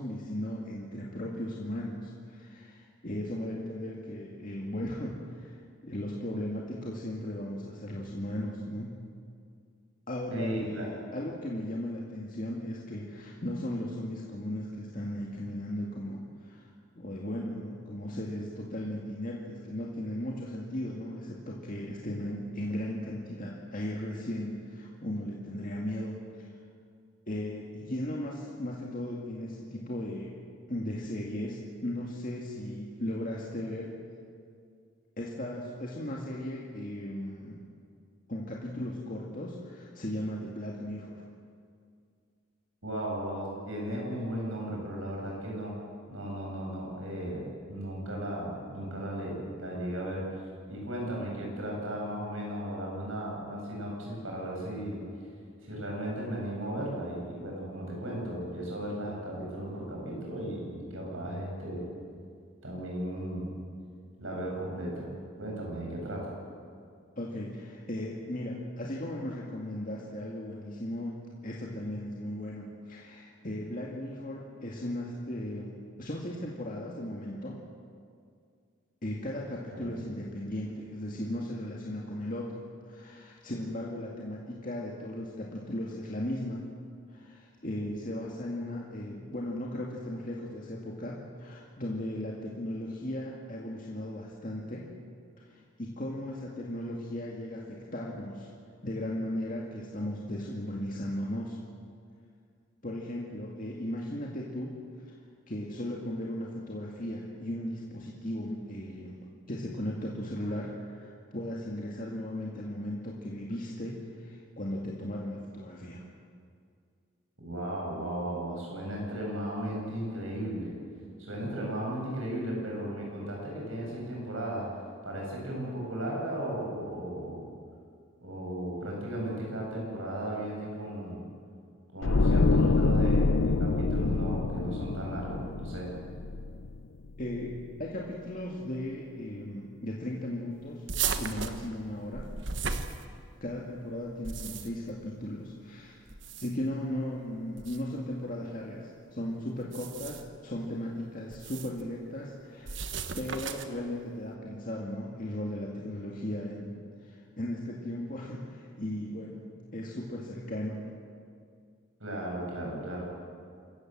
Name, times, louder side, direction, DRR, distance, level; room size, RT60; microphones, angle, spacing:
voice 1, 0.0-5.6 5.8-9.0 10.1-16.7 17.0-26.5 27.3-30.4 30.7-33.9 35.2-37.6 38.3-41.2 67.2-71.2 71.4-75.7 76.0-77.6 79.0-86.6 87.1-94.9 95.4-98.5 98.8-101.6 102.8-104.7 105.5-109.2 109.5-116.0 137.2-140.8 141.2-142.3 143.4-146.0 146.4-152.9 153.2-159.4 159.7-160.8, left 1 dB, 40° left, -2 dB, 2.1 m, -36 dB
voice 2, 10.3-10.9 42.8-45.8 46.1-50.3 50.7-55.0 55.6-61.9 62.6-63.5 64.2-65.1 65.4-66.4 79.7-80.0 117.4-120.8 121.2-124.7 125.0-127.5 128.2-131.2 131.9-135.9 162.0-163.0, right 1 dB, 80° right, -2 dB, 8.0 m, -35 dB
sound 1, 132.0-137.1 137.4-137.6, left 3 dB, 75° left, 0.6 m, -26 dB
sound 2, 140.9-143.5 144.1-144.9 146.1-146.7 147.6-147.8 149.6-150.4 151.3-151.8 152.6-153.8, right 5 dB, 65° right, 1.3 m, -35 dB
26.0 x 15.0 x 7.8 m, 2.2 s
head